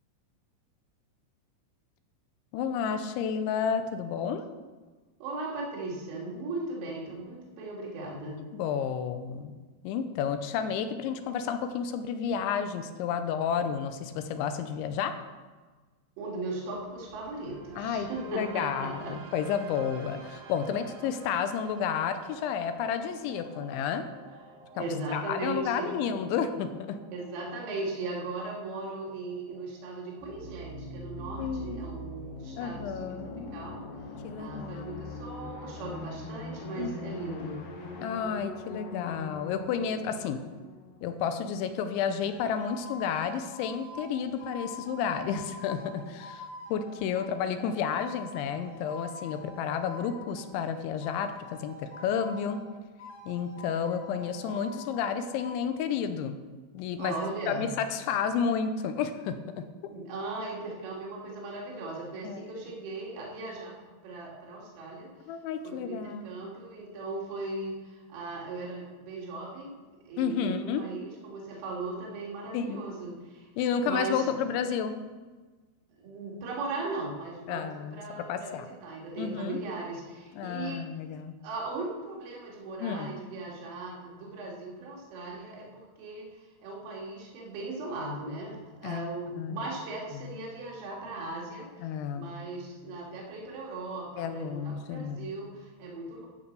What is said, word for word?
Olá, Sheila, tudo bom? Olá, Patrícia. Muito bem, estou muito bem, obrigada. Bom, então eu te chamei aqui para a gente conversar um pouquinho sobre viagens, que eu adoro. Não sei se você gosta de viajar. Um dos meus tópicos favoritos. Ai, que legal, coisa boa. Bom, também tu, tu estás num lugar que já é paradisíaco, né? Porque a Austrália é um lugar Exatamente, lindo. exatamente. E agora moro em- no estado de Queensland, que é no norte, é Sim. um estado Aham, subtropical. que Ah, faz muito legal. sol, chove bastante, mas é lindo. Ai, que legal. Eu conheço, assim, eu posso dizer que eu viajei para muitos lugares sem ter ido para esses lugares, porque eu trabalhei com viagens, né? Então, assim, eu preparava grupos para viajar, para fazer intercâmbio. Então, eu conheço muitos lugares sem nem ter ido. E, mas isso já me Olha, satisfaz muito. ah, intercâmbio é uma coisa maravilhosa. Foi assim que eu É. cheguei a viajar para a Austrália. Ai, que Foi no legal. intercâmbio, então foi, ah, eu era bem jovem e um Uhum, país, como você falou, também sim. maravilhoso. E nunca mais voltou Mas para o Brasil. para morar não, mas fui Ah, só para para passear. visitar. Ainda tenho Uhum. familiares. E Ah, legal. ah, o único problema de morar e de Hum. viajar do Brasil para a Austrália é porque é um país que é bem isolado, né? Ah, Ah, o mais perto seria viajar para a Ásia, ah, mas até para ir para a Europa, é para ir para o longe, né? Brasil, é muito longe.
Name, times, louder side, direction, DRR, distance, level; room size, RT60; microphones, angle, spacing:
voice 1, 2.5-4.5 8.5-9.5 9.8-15.2 17.8-24.1 24.8-24.9 25.1-27.0 31.4-31.8 32.6-33.6 34.2-34.9 36.8-37.1 38.0-40.4 41.0-52.6 53.2-56.4 56.7-57.1 57.5-59.6 62.2-62.4 65.3-66.2 70.2-70.9 72.5-72.9 73.6-74.9 77.5-78.6 79.2-79.6 80.4-81.3 82.8-83.1 88.8-89.0 89.4-89.7 90.1-90.4 91.8-92.4 94.2-95.3, left 7 dB, 80° left, 9 dB, 3.0 m, -31 dB
voice 2, 5.2-8.4 16.2-19.2 24.7-26.0 27.1-33.8 34.4-37.7 57.0-57.8 59.9-65.1 65.6-73.5 73.9-74.4 76.0-80.9 81.4-91.9 92.1-96.3, right 2 dB, 90° right, -3 dB, 5.0 m, -38 dB
sound 1, 16.8-32.8, right 4 dB, 70° right, 3.1 m, -51 dB
sound 2, 30.2-41.7, left 2 dB, 65° left, 2.3 m, -42 dB
sound 3, 42.2-50.5 51.0-52.7 53.0-55.6, left 2 dB, 40° left, 2.6 m, -46 dB
14.5 x 5.7 x 6.6 m, 1.3 s
omnidirectional pair, 5.6 m